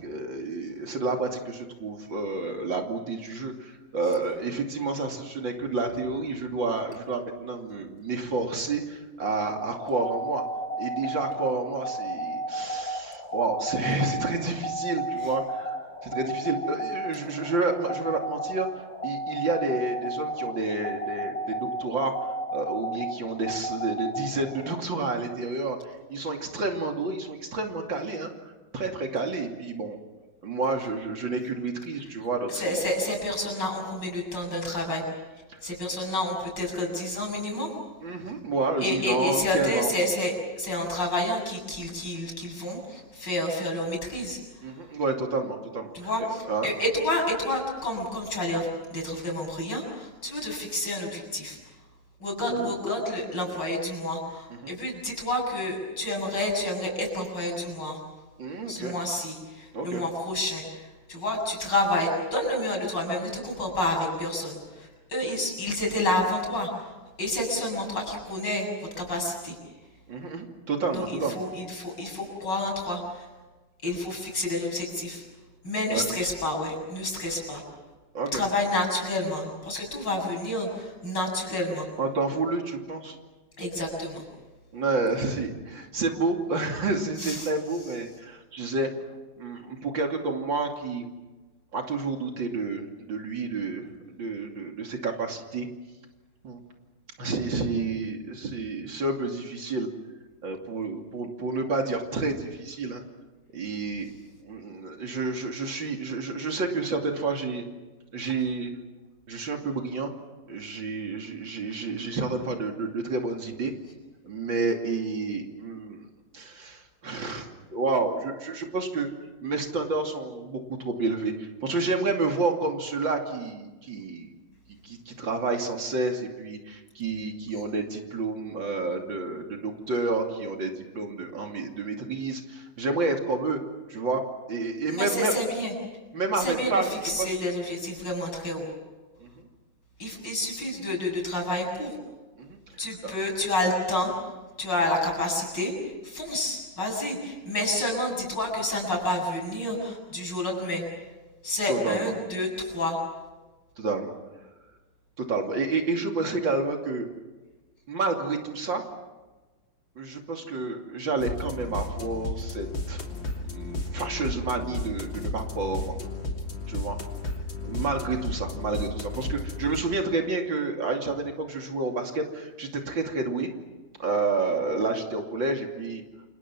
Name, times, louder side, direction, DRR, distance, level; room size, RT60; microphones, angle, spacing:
voice 1, 0.0-10.4 10.8-15.8 16.0-18.7 19.0-22.2 22.5-30.0 30.4-32.8 35.5-35.6 38.0-39.9 44.6-45.9 46.4-46.7 52.5-52.7 54.6-54.8 58.4-59.0 59.7-60.0 70.1-71.4 75.9-76.1 78.1-78.4 82.0-83.2 84.7-88.9 89.4-91.1 91.7-95.7 96.4-96.6 97.2-99.9 100.4-103.0 103.5-104.1 104.5-107.6 108.1-108.7 109.3-110.1 110.5-113.7 114.2-116.1 116.3-119.1 119.4-124.3 124.8-133.6 133.9-134.2 134.5-135.3 136.1-137.4 139.2-139.5 142.4-142.6 143.0-143.1 151.7-152.1 153.8-154.1 155.2-157.1 157.9-158.8 160.0-163.0 163.4-166.0 166.7-167.0 167.6-173.5 174.0-176.0, right 3 dB, 80° right, 3 dB, 3.5 m, -30 dB
sound 1, 9.7-24.8, right 1 dB, 50° left, 3.6 m, -33 dB
voice 2, 32.5-35.0 35.6-37.7 38.8-44.4 45.9-51.6 52.2-58.0 58.7-66.9 67.2-68.7 69.0-69.6 70.9-73.3 73.8-75.2 75.6-77.6 78.3-81.9 83.6-84.2 87.2-87.5 134.9-135.7 136.3-138.7 140.0-142.0 142.8-144.1 144.6-145.7 146.0-150.8 151.4-153.0, left 1 dB, 70° left, 1 dB, 8.0 m, -29 dB
sound 2, 161.2-169.8, left 2 dB, 85° left, 3.8 m, -33 dB
28.5 x 27.5 x 6.2 m, 1.2 s
omnidirectional pair, 2.0 m